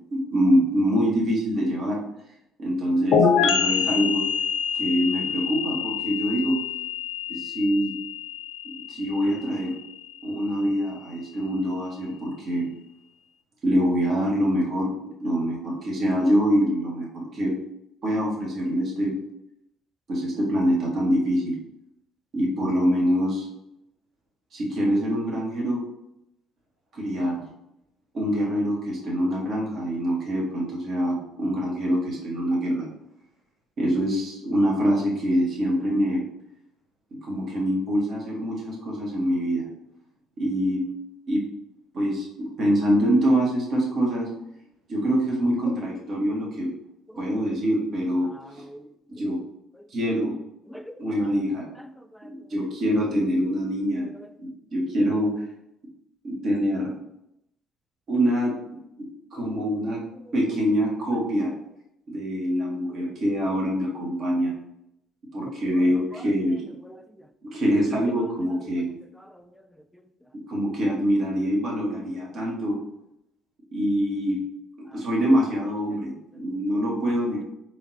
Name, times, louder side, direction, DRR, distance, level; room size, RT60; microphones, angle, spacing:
voice 1, 0.1-2.0 2.6-4.2 4.8-6.5 7.3-7.9 8.9-9.7 10.2-12.6 13.6-14.9 15.2-17.5 18.0-19.1 20.1-21.6 22.3-23.5 24.5-25.8 26.9-27.4 28.1-32.9 33.8-36.2 37.2-39.6 40.4-40.8 41.3-41.4 41.9-44.3 44.9-46.7 47.2-48.3 48.5-48.6 49.1-49.4 49.9-50.3 51.0-51.7 52.2-54.1 54.4-55.3 56.2-56.9 58.1-58.5 59.0-60.0 60.3-61.5 62.1-64.6 65.3-66.6 67.4-68.9 70.5-72.8 73.7-74.4 74.9-77.4, equal, 45° right, -3 dB, 1.3 m, -24 dB
sound 1, 3.1-10.7, left 6 dB, 55° left, 0.5 m, -26 dB
voice 2, 48.2-49.2 49.8-49.9 50.7-51.0 52.0-52.3 53.9-54.3 63.0-63.1 65.6-66.2 66.8-67.3 68.2-68.3 69.3-69.6 69.9-70.0 74.9-75.0 75.3-75.4 75.9-76.0, equal, ahead, 9 dB, 0.3 m, -44 dB
3.5 x 3.1 x 2.7 m, 0.81 s
figure-of-eight pair, 55°, 0 cm